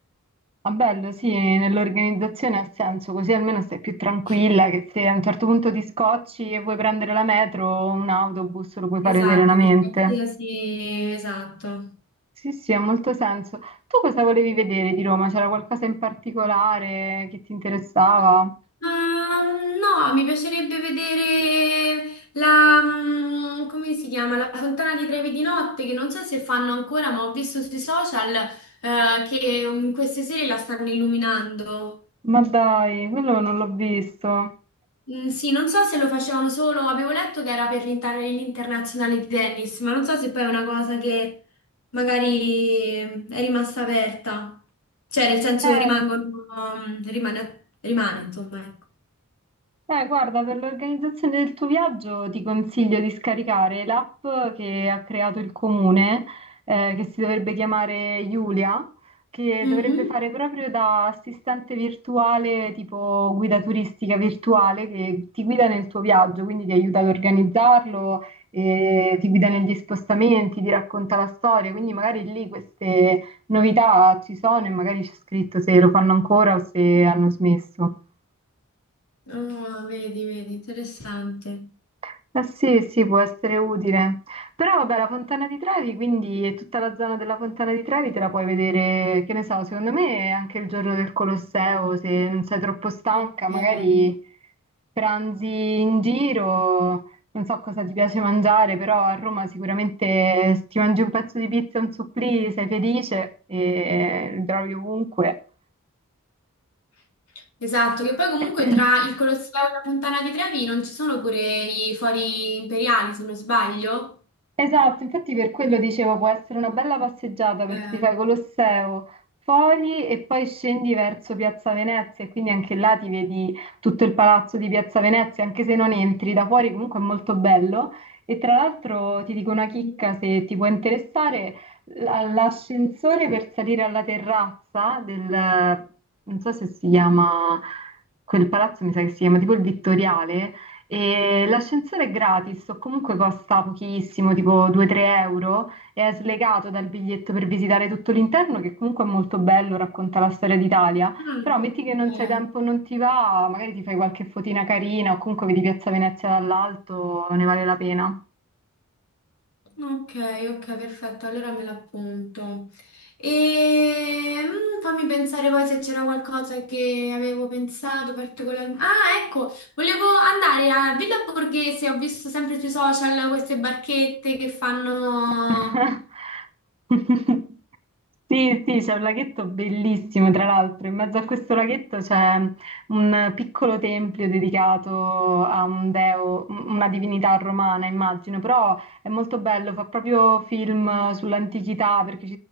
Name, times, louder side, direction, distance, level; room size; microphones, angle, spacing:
voice 1, 0.6-10.1 12.4-18.5 32.2-34.5 45.6-46.0 49.9-58.9 59.4-77.9 82.0-94.1 95.0-97.0 97.3-105.4 108.4-108.8 114.6-119.2 119.5-135.8 136.3-137.9 138.3-158.1 175.5-176.5 176.9-177.4 178.3-192.4, right 3 dB, 25° right, 1.1 m, -21 dB
voice 2, 9.0-11.9 18.8-32.0 35.1-41.3 41.9-44.6 45.1-47.5 47.8-48.8 59.6-60.1 79.3-81.7 93.1-94.1 107.6-114.1 117.7-118.1 129.8-130.0 151.2-151.5 152.0-152.5 159.8-175.8, left 1 dB, 75° left, 3.4 m, -24 dB
8.8 x 6.2 x 7.4 m
head